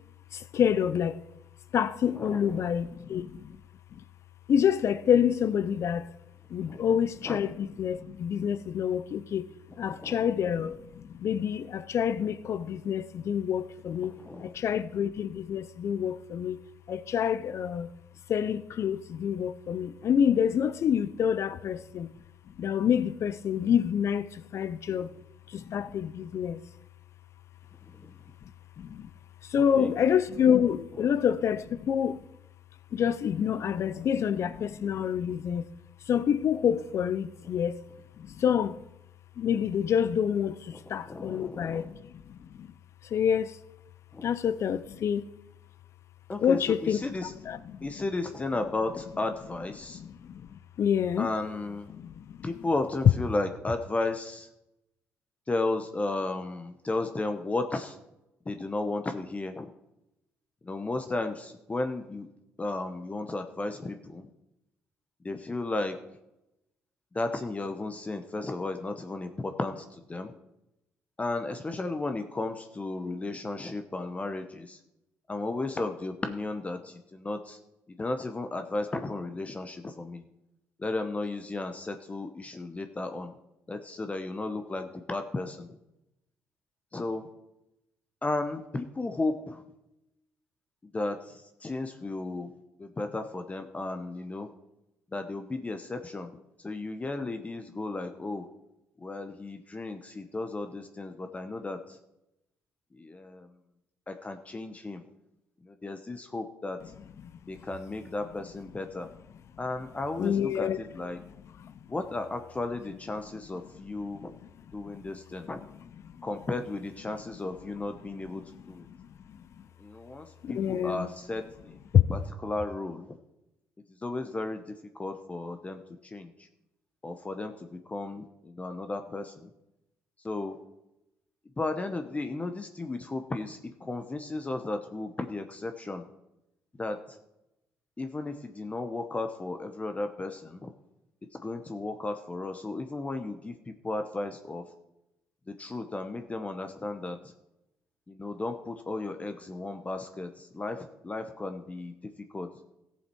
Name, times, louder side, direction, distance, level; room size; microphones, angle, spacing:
voice 1, 0.3-1.2 1.7-3.6 4.5-6.1 6.5-9.5 9.8-14.1 14.4-16.6 16.9-17.9 18.3-22.1 22.5-25.1 25.5-26.6 28.8-29.1 29.4-32.2 32.9-35.7 36.1-37.8 38.2-38.8 39.4-42.7 43.0-43.6 44.2-45.3 46.4-47.9 49.9-51.3 51.9-52.4 107.2-107.4 110.2-110.8 111.6-111.7 114.1-114.2 116.0-116.3 118.5-118.6 118.9-119.4 120.4-121.1 121.9-122.0, left 8 dB, 60° left, 0.6 m, -27 dB
voice 2, 2.1-2.7 6.7-7.0 7.2-7.4 9.8-10.3 14.0-14.5 27.8-28.2 29.8-29.9 40.7-41.9 44.1-44.3 46.3-47.3 47.8-50.0 51.2-51.9 52.4-54.5 55.5-58.0 58.4-59.7 60.6-62.3 62.6-64.3 65.2-66.0 67.1-70.3 71.2-74.8 75.3-77.6 78.0-80.2 80.8-83.3 83.7-85.7 86.9-87.2 88.2-89.6 90.9-94.5 95.1-96.3 96.6-98.4 99.0-102.0 102.9-103.5 104.1-105.0 105.6-106.8 107.5-109.1 109.6-111.2 111.9-114.3 114.7-115.6 116.2-118.9 119.8-121.8 122.1-123.2 124.0-126.5 127.0-129.5 130.2-130.6 131.6-136.0 136.7-137.2 138.0-140.7 141.3-144.6 145.5-147.3 148.1-151.9 152.3-152.5, left 2 dB, 25° left, 0.9 m, -34 dB
14.0 x 7.3 x 4.5 m
supercardioid pair, 65°, 5 cm